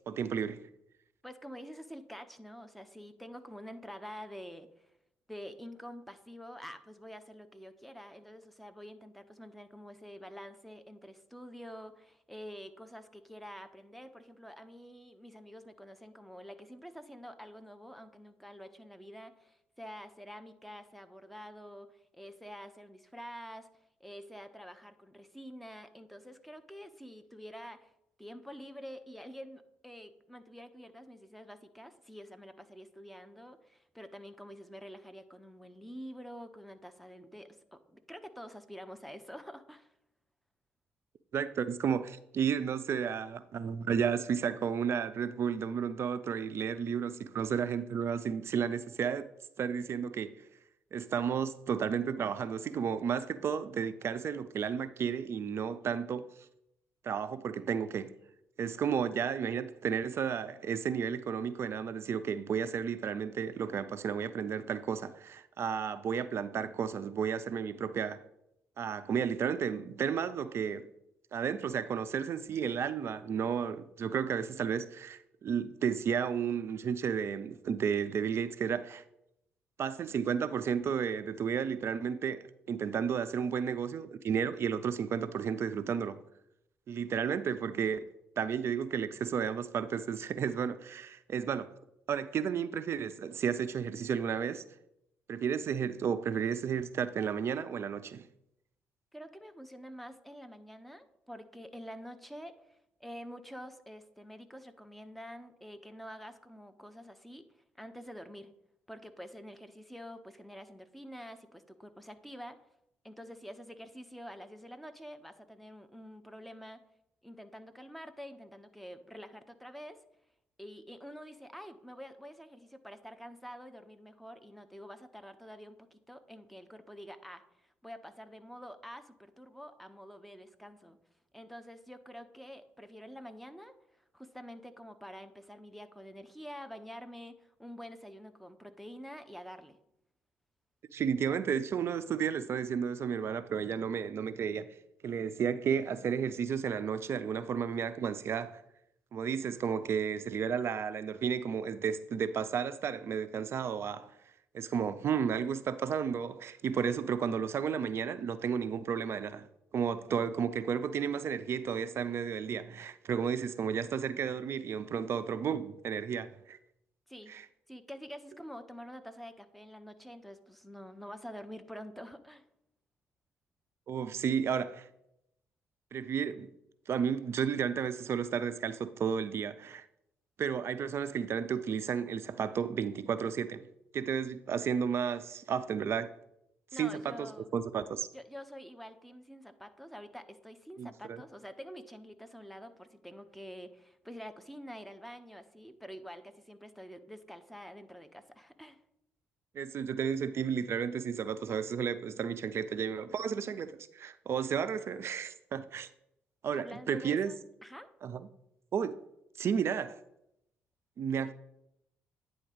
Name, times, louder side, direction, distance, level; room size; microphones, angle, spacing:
voice 1, 0.1-0.6 41.3-49.2 49.6-50.4 50.9-56.2 57.0-58.1 58.6-68.2 68.8-70.8 71.3-79.0 79.8-86.2 86.9-88.0 88.4-91.7 92.1-94.6 95.3-98.3 140.9-144.7 145.0-148.6 149.1-154.1 154.5-159.5 159.7-166.6 167.3-167.5 173.9-174.9 175.9-176.5 176.9-179.8 180.4-183.6 183.9-186.1 186.7-188.1 190.8-191.2 199.5-205.9 206.4-207.3 208.0-208.3 208.7-209.0 209.4-210.0 211.0-211.3, right 7 dB, 45° right, 0.4 m, -32 dB
voice 2, 1.2-4.9 5.3-23.7 24.0-27.9 28.2-39.9 99.1-108.5 108.9-112.6 113.0-116.8 117.2-120.0 120.6-131.0 131.3-133.7 134.1-139.8 167.1-167.3 167.7-172.4 186.7-187.5 188.1-198.8 206.5-207.9 211.2-211.3, equal, ahead, 0.7 m, -48 dB
9.1 x 3.9 x 5.0 m
figure-of-eight pair, 45°, 6 cm